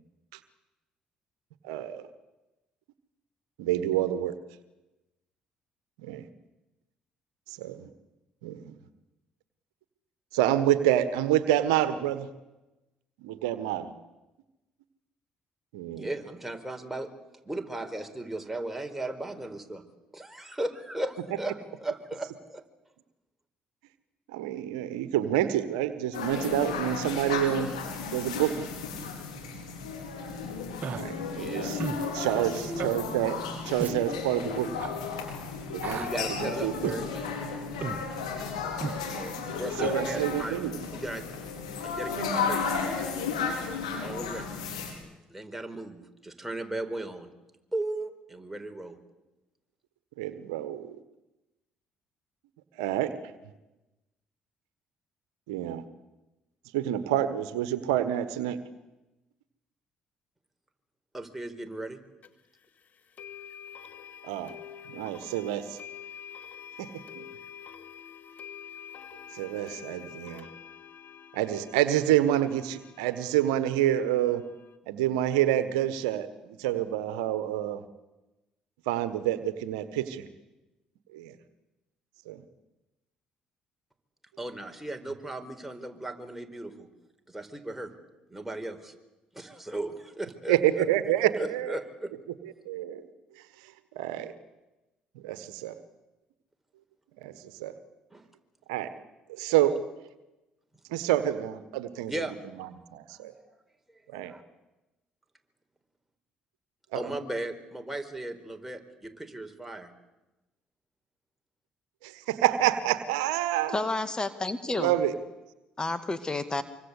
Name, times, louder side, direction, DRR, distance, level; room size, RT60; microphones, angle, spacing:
voice 1, 1.6-2.0 3.6-4.3 6.0-6.3 7.5-7.9 8.4-8.8 10.3-12.3 13.2-13.9 15.7-16.1 24.3-27.7 28.1-28.7 31.0-31.8 32.1-33.4 33.6-34.7 35.7-36.0 36.3-36.9 39.3-40.8 50.2-51.0 52.8-53.1 55.5-55.8 56.7-58.6 64.2-64.5 64.9-65.8 66.8-66.9 67.1-67.3 69.3-70.5 71.3-74.4 74.9-77.8 78.8-80.3 81.1-81.3 82.3-82.4 90.5-91.8 92.4-93.1 93.4-93.5 93.9-94.3 95.2-95.8 97.2-97.3 97.6-97.7 98.7-98.9 99.3-99.8 100.9-102.2 102.6-103.3 104.1-104.3 106.9-107.0 112.0-113.8 114.7-115.1, right 12 dB, 80° right, 12 dB, 1.4 m, -28 dB
voice 2, 16.0-17.1 17.4-19.8 20.1-22.6 31.3-31.7 35.8-37.4 39.1-40.6 40.9-41.3 41.8-42.8 44.0-44.5 45.3-47.3 47.7-49.0 61.1-62.0 84.4-86.9 87.3-87.9 88.3-88.9 89.3-90.6 91.4-92.1 98.1-98.2 102.1-102.4 103.3-103.4 104.2-104.4 106.9-109.9, right 1 dB, 5° right, 5 dB, 4.5 m, -36 dB
sound 1, 26.1-44.9, left 5 dB, 90° left, 4.8 m, -34 dB
Human voice, 30.8-31.0 31.8-32.0 32.8-33.0 33.8-34.0 34.8-34.9 35.8-36.1 36.8-37.0 37.8-38.0 38.8-39.0 39.8-40.0, right 6 dB, 50° right, 1.7 m, -34 dB
sound 2, 62.2-62.3 63.2-74.8, left 8 dB, 50° left, 2.2 m, -47 dB
voice 3, 113.7-114.9 115.8-116.6, left 2 dB, 25° left, 11 dB, 2.2 m, -30 dB
25.5 x 24.5 x 8.4 m, 1.0 s
hypercardioid pair, 50°, 4 cm